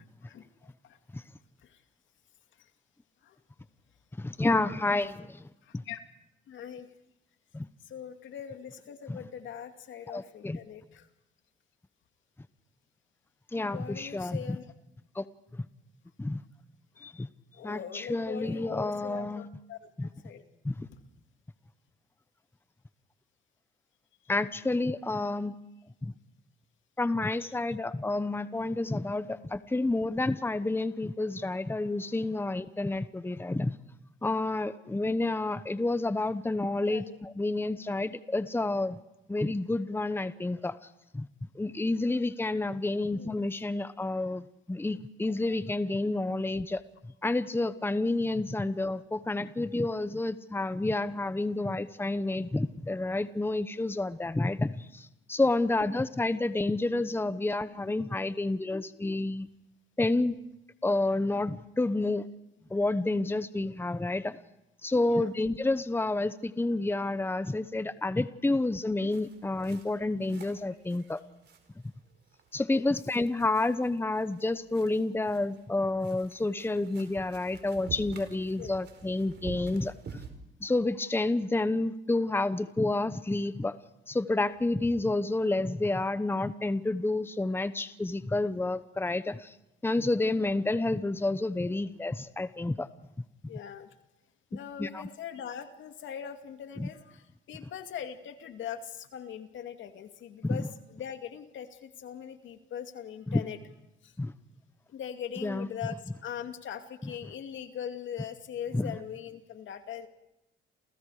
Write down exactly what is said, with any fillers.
Yeah, hi. Hi. So today we'll discuss about the dark side of Okay. internet. Yeah, for What do you sure. say? on- Oh, Uh, like what do you actually, want to say uh, about the dark side? actually, um, from my side, uh, my point is about actually more than five billion people's right are using uh, internet today, right? Uh, when uh, it was about the knowledge, Yeah. convenience, right? It's a very good one, I think. Uh, e- easily we can uh, gain information. Uh, e- easily we can gain knowledge, and it's a convenience and uh, for connectivity also. It's have we are having the Wi-Fi net, right? No issues are there, right? So on the other side, the dangerous, uh, we are having high dangers. We tend uh, not to know what dangers we have, right? So Yeah. dangerous, uh, while speaking, we are, uh, as I said, addictive is the main uh, important dangers, I think. So people spend hours and hours just scrolling the uh, social media, right? Or watching the reels or playing games, so which tends them to have the poor sleep. So productivity is also less. They are not tend to do so much physical work, right? And so their mental health is also very less, I think. Yeah. Now we Yeah. can say dark side of internet is people are addicted to drugs from internet. I can see because they are getting touch with so many people from internet. They're getting Yeah. drugs, arms trafficking, illegal uh, sales they are doing in from data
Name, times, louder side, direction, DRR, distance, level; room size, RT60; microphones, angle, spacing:
voice 1, 4.2-5.4 5.7-5.8 7.5-7.7 9.1-9.2 10.1-10.6 13.5-14.6 15.1-15.3 16.2-16.4 17.0-17.3 17.6-19.5 20.0-20.1 20.6-20.9 24.3-25.5 26.0-26.1 27.0-33.8 34.2-39.0 39.3-40.8 41.1-41.3 41.5-59.5 60.0-60.4 60.8-62.2 62.7-64.4 64.8-71.2 72.5-79.9 80.6-83.8 84.1-89.5 89.8-92.9 94.8-95.0 96.8-96.9 103.3-103.4 104.2-104.3 105.4-105.7 108.7-108.9, left 2 dB, 10° left, 13 dB, 1.1 m, -29 dB
voice 2, 5.6-6.0 6.5-6.9 7.8-11.1 13.5-14.7 17.5-20.4 27.4-27.5 36.8-37.2 43.1-43.3 55.6-55.9 65.0-65.3 72.7-72.9 78.6-78.8 93.5-93.9 94.5-103.6 104.0-104.1 104.9-106.0 106.2-110.1, left 9 dB, 75° left, 7 dB, 2.5 m, -41 dB
sound 1, 69.1-80.3, right 5 dB, 60° right, 4.7 m, -49 dB
29.0 x 28.5 x 5.0 m, 0.90 s
cardioid pair, 90°, 20 cm